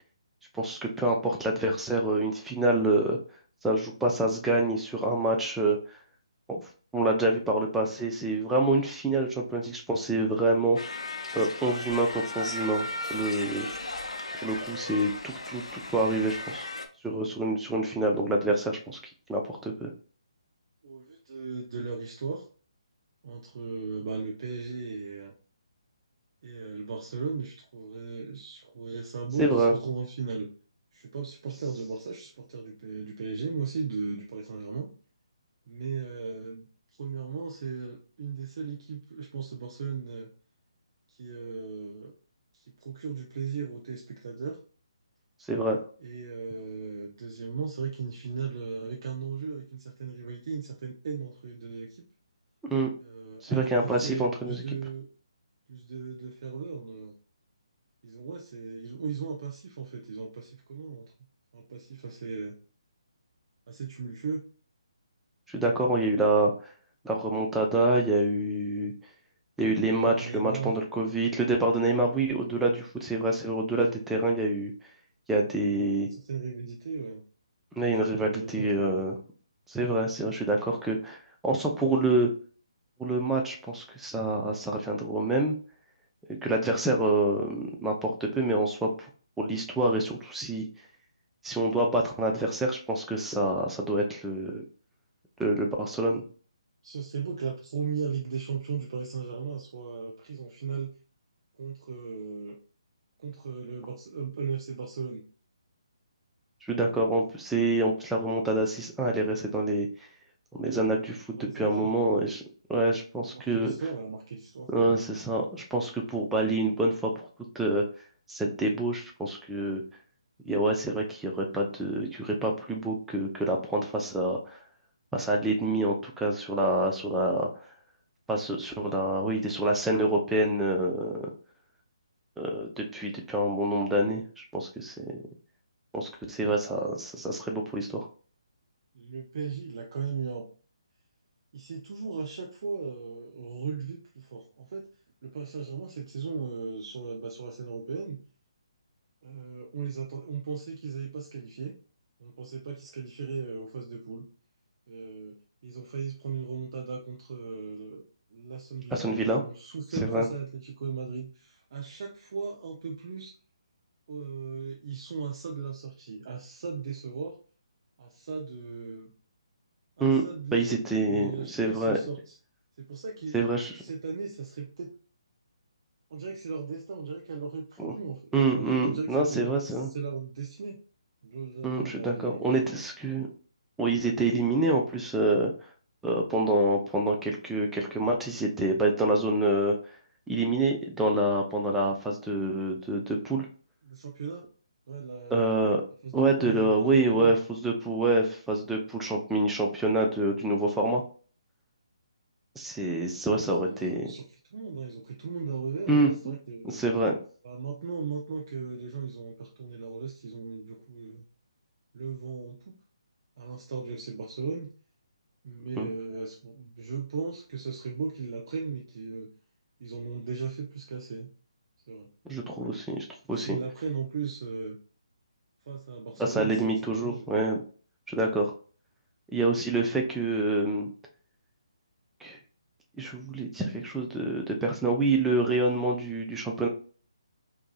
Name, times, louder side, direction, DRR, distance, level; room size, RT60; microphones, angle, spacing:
voice 1, 0.5-3.2 3.6-6.0 6.5-6.6 6.9-10.8 11.3-13.7 14.4-16.7 17.0-19.0 19.3-19.9 29.4-29.7 45.5-45.8 52.7-52.9 53.4-54.6 65.5-66.5 67.0-68.9 69.6-74.7 75.3-76.1 77.8-79.2 79.7-81.2 81.4-82.3 83.0-85.6 86.4-89.1 89.4-90.7 91.4-94.6 95.4-96.2 106.7-109.9 110.6-112.4 112.7-113.7 114.7-117.3 117.5-117.8 118.3-119.8 120.5-124.6 125.1-127.5 128.3-131.3 132.4-135.2 135.9-138.1 158.9-159.4 160.0-160.3 170.0-170.3 170.5-172.0 173.3-173.7 177.8-177.9 178.3-179.9 181.6-183.3 183.8-185.5 186.0-189.7 190.3-193.5 195.3-195.8 196.1-201.0 202.6-204.1 205.9-206.1 206.7-207.1 215.7-215.9 222.3-223.6 226.2-227.6 228.1-228.5 229.3-230.9 232.2-232.4 233.0-236.7, right 2 dB, 5° right, 0 dB, 0.5 m, -27 dB
sound 1, 10.8-16.9, left 2 dB, 85° left, 0.6 m, -36 dB
voice 2, 20.8-22.5 23.2-25.3 26.4-30.5 30.9-34.9 35.7-36.6 36.9-40.3 41.1-42.1 42.5-44.6 46.0-52.0 53.0-55.1 55.7-57.1 58.0-61.1 61.5-62.5 63.7-64.4 70.0-70.7 75.7-75.9 76.3-77.2 78.1-79.0 96.8-100.9 101.6-102.6 103.2-105.2 111.4-111.9 113.2-114.7 138.9-140.4 141.5-144.8 145.2-148.2 149.2-151.7 152.2-154.3 154.9-155.4 155.6-158.0 158.3-163.3 164.1-167.4 168.0-169.1 170.0-172.4 172.8-173.4 173.7-174.9 176.1-179.6 179.9-180.8 181.2-182.8 193.8-194.5 194.9-195.5 196.0-197.3 203.1-204.2 204.5-206.8 207.4-211.2 211.9-212.7 213.4-214.7 215.4-219.3 219.8-221.3 221.9-222.1 223.3-224.8 225.7-226.7 227.0-227.3, right 5 dB, 50° right, 1 dB, 0.5 m, -36 dB
4.6 x 2.8 x 2.2 m, 0.41 s
figure-of-eight pair, 150°, 3 cm